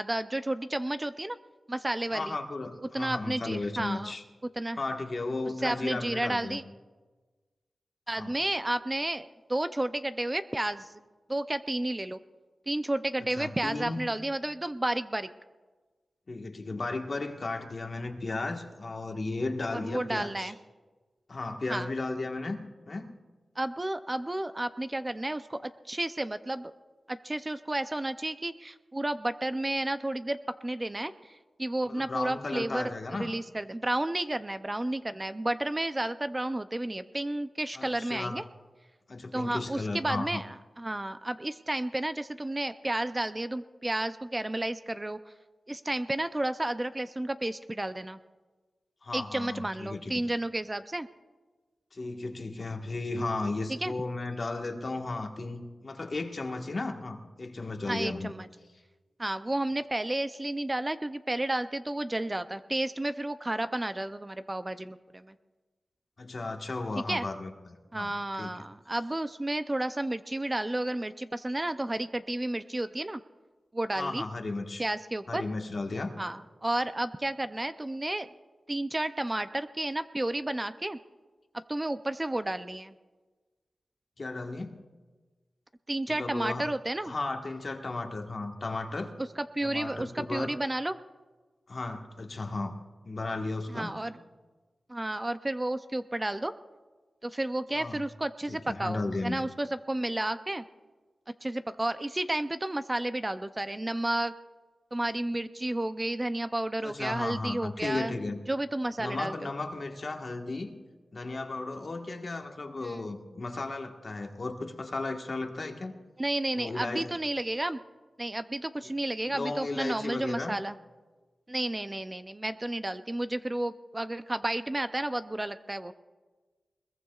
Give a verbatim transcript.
आधा, जो छोटी चम्मच होती है ना मसाले हाँ वाली, हाँ पूरा। हाँ उतना हाँ आपने जी, मसाले वाली चम्मच। हाँ उतना, हाँ ठीक है, वो उससे उतना आपने जीरा मैंने जीरा डाल डाल दिया। दिया। बाद हाँ। में आपने दो छोटे कटे हुए प्याज, दो क्या तीन ही ले लो, तीन छोटे कटे अच्छा हुए प्याज तीन। आपने डाल दिया, मतलब एकदम बारीक बारीक। ठीक है ठीक है, बारीक बारीक काट दिया मैंने प्याज, और ये डाल और दिया वो डालना प्याज। है। हाँ प्याज भी हाँ। डाल दिया मैंने। है। अब अब आपने क्या करना है, उसको अच्छे से, मतलब अच्छे से उसको ऐसा होना चाहिए कि पूरा बटर में है ना थोड़ी देर पकने देना है, कि वो अपना मतलब पूरा ब्राउन कलर का आ फ्लेवर जाएगा ना। रिलीज कर दे। ब्राउन नहीं करना है, ब्राउन नहीं करना है, बटर में ज्यादातर ब्राउन होते भी नहीं है, पिंकिश कलर में अच्छा। आएंगे। अच्छा तो हाँ, पिंकिश उसके कलर, बाद हाँ में, हाँ। हाँ अब इस टाइम पे ना, जैसे तुमने प्याज डाल दिए, तुम प्याज को कैरामलाइज कर रहे हो, इस टाइम पे ना थोड़ा सा अदरक लहसुन का पेस्ट भी डाल देना, हाँ एक हाँ चम्मच हाँ मान ठीक लो, है ठीक है। तीन जनों के हिसाब से। ठीक है ठीक है, अभी हाँ ये ठीक है। इसको मैं डाल देता हूँ, हाँ तीन, मतलब एक चम्मच ही ना, हाँ एक चम्मच डाल हाँ दिया एक मैंने। चम्मच। हाँ वो हमने पहले इसलिए नहीं डाला क्योंकि पहले डालते तो वो जल जाता टेस्ट में, फिर वो खारापन आ जाता तुम्हारे पाव भाजी में पूरे में। अच्छा अच्छा हुआ, ठीक हाँ है। बाद में बताया, हाँ ठीक है। हाँ अब उसमें थोड़ा सा मिर्ची भी डाल लो, अगर मिर्ची पसंद है ना, तो हरी कटी हुई मिर्ची होती है ना, वो डाल हाँ दी हाँ हरी मिर्च। प्याज के ऊपर। हरी मिर्च डाल दिया। हाँ और अब क्या करना है तुमने, तीन चार टमाटर के ना प्योरी बना के, अब तुम्हें ऊपर से वो डालनी है। क्या डालनी है? तीन चार मतलब टमाटर होते हैं ना, हाँ तीन चार टमाटर, हाँ टमाटर। उसका प्योरी, टमाटर उसका के प्योरी बाद, बना लो। हाँ अच्छा हाँ, बना लिया उसका। हाँ और, हाँ और फिर वो उसके ऊपर डाल दो। तो फिर वो क्या है, फिर हाँ उसको अच्छे से ठीक है, हाँ पकाओ, डाल दिया है ना, मैंने। उसको सबको मिला के अच्छे से पकाओ, और इसी टाइम पे तुम मसाले भी डाल दो सारे, नमक, तुम्हारी मिर्ची हो गई, धनिया पाउडर हो अच्छा गया, हाँ हाँ हल्दी हो हाँ ठीक है गया, ठीक है। जो भी तुम मसाले नमक डालते हो। नमक मिर्चा हल्दी धनिया पाउडर, और क्या क्या मतलब हम्म। अ, मसाला लगता है, और कुछ मसाला एक्स्ट्रा लगता है क्या? नहीं नहीं नहीं, वो अभी तो इलायची, नहीं लगेगा, नहीं अभी तो कुछ नहीं लगेगा, अभी तो लौंग अपना इलायची नॉर्मल जो वगैरह। मसाला। नहीं नहीं नहीं नहीं नहीं, मैं तो नहीं डालती, मुझे फिर वो अगर खा बाइट में आता है ना बहुत बुरा लगता है वो।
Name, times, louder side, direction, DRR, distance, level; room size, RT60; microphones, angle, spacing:
voice 1, 0.0-1.4 1.7-2.4 2.8-4.1 4.6-4.8 5.6-6.6 8.1-10.9 11.3-12.2 12.7-15.3 19.7-20.6 21.7-21.9 23.6-26.7 27.1-32.9 33.2-38.4 39.3-45.2 45.7-48.2 49.1-51.1 53.7-53.9 57.9-58.5 59.2-65.3 67.1-67.3 67.9-73.2 73.7-74.2 74.8-75.4 76.2-78.3 78.7-81.0 81.7-82.9 85.9-87.1 89.4-91.0 93.7-94.2 94.9-96.5 97.2-100.6 101.4-104.3 104.9-108.1 108.5-109.5 112.8-113.0 116.2-117.8 118.2-120.8 121.5-125.9, right 1 dB, 20° right, 11 dB, 0.5 m, -32 dB
voice 2, 2.1-4.2 4.8-6.6 8.2-8.3 13.3-14.0 16.3-20.5 21.3-22.6 22.9-23.1 31.9-33.3 37.7-38.4 39.1-40.4 49.0-50.2 51.9-58.3 66.2-67.5 67.9-68.5 73.9-74.8 75.3-76.1 84.2-84.7 86.1-86.7 87.1-89.1 89.6-90.5 91.7-92.7 93.0-93.9 97.7-98.0 98.5-99.4 106.8-108.4 109.0-110.7 111.1-116.0 116.6-117.2 119.2-120.6, left 3 dB, 50° left, 3 dB, 1.4 m, -35 dB
21.5 x 21.0 x 2.4 m, 1.3 s
wide cardioid pair, 80°, 0 cm